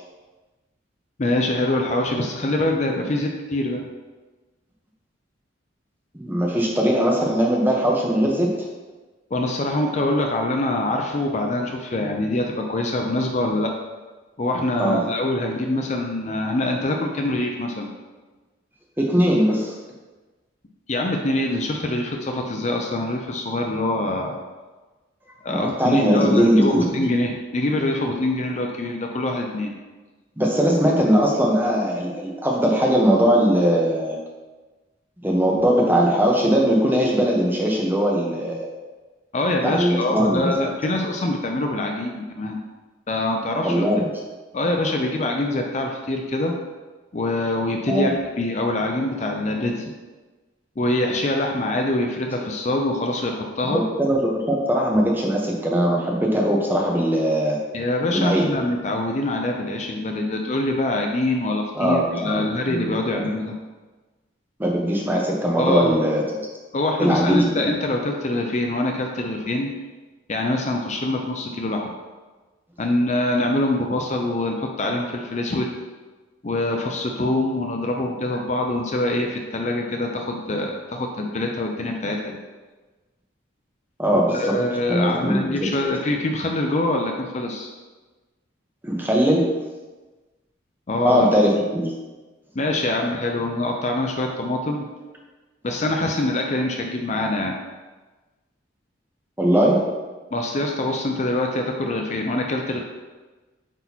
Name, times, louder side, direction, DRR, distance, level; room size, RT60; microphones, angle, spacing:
voice 1, 1.2-3.9 9.3-13.7 14.4-17.9 20.9-24.4 25.4-29.7 39.3-42.6 43.1-43.9 44.5-46.5 47.1-49.9 50.8-53.8 57.7-63.5 65.6-66.0 66.7-69.7 70.3-71.9 72.8-75.7 76.4-82.4 84.1-87.7 90.9-91.3 92.6-94.9 95.6-97.5 100.3-102.8, left 1 dB, 35° left, 2 dB, 0.5 m, -24 dB
voice 2, 6.1-8.5 14.8-15.0 19.0-19.8 25.5-26.8 30.4-34.2 35.2-38.7 39.6-40.5 43.6-44.1 47.9-48.1 53.6-57.6 58.1-58.5 61.7-63.3 64.6-66.2 67.0-67.5 84.0-84.6 84.9-85.4 88.8-89.6 91.0-91.9 99.4-99.9, equal, 10° right, -1 dB, 0.8 m, -20 dB
8.0 x 2.9 x 4.1 m, 1.2 s
head